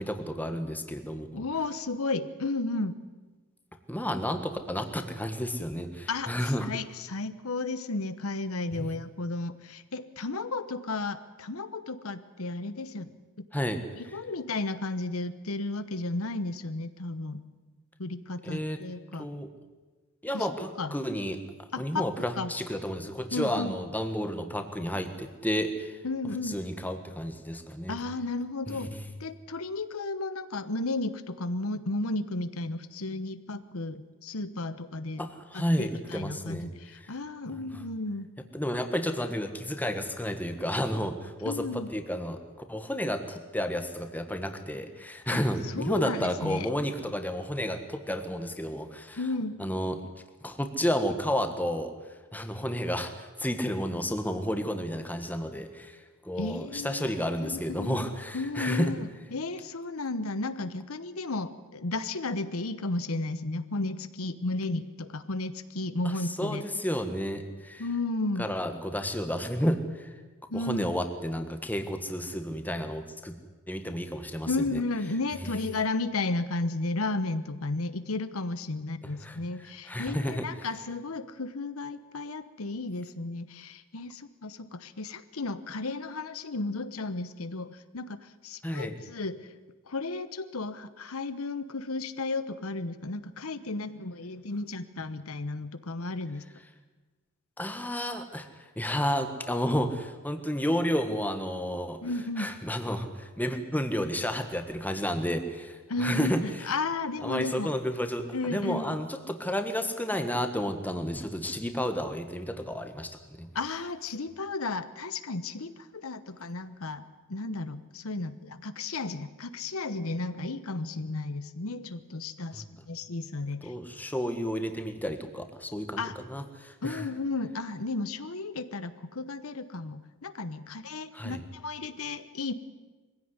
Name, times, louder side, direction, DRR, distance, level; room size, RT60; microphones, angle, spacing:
voice 1, 0.0-1.5 3.9-6.7 8.7-8.9 13.5-13.8 18.4-18.8 19.2-19.5 20.2-21.4 21.8-26.0 26.4-28.0 28.7-29.0 35.2-36.7 37.5-37.8 38.5-42.4 42.7-49.2 49.6-50.0 50.4-51.9 52.3-58.9 66.0-67.8 68.4-70.1 70.5-73.4 73.7-74.8 79.2-79.4 79.9-80.4 88.6-88.9 97.6-98.5 98.8-102.0 102.4-106.4 107.2-113.5 122.5-122.6 123.6-126.0 126.3-127.0 131.1-131.4, equal, 10° left, 7 dB, 1.6 m, -31 dB
voice 2, 1.3-3.0 6.1-13.1 13.9-17.4 18.0-19.3 20.3-20.5 20.8-20.9 21.7-22.5 23.3-23.7 26.0-26.6 27.9-28.9 29.2-35.2 35.5-38.3 41.4-41.9 45.3-45.4 45.7-46.7 49.1-49.6 56.4-66.6 67.8-68.5 70.5-70.9 74.5-89.5 89.9-96.4 102.0-102.5 105.9-107.7 108.3-108.9 113.5-117.0 117.3-123.7 126.0-126.2 126.8-132.5, left 3 dB, 80° left, 12 dB, 1.1 m, -33 dB
22.0 x 16.0 x 9.7 m, 1.3 s
head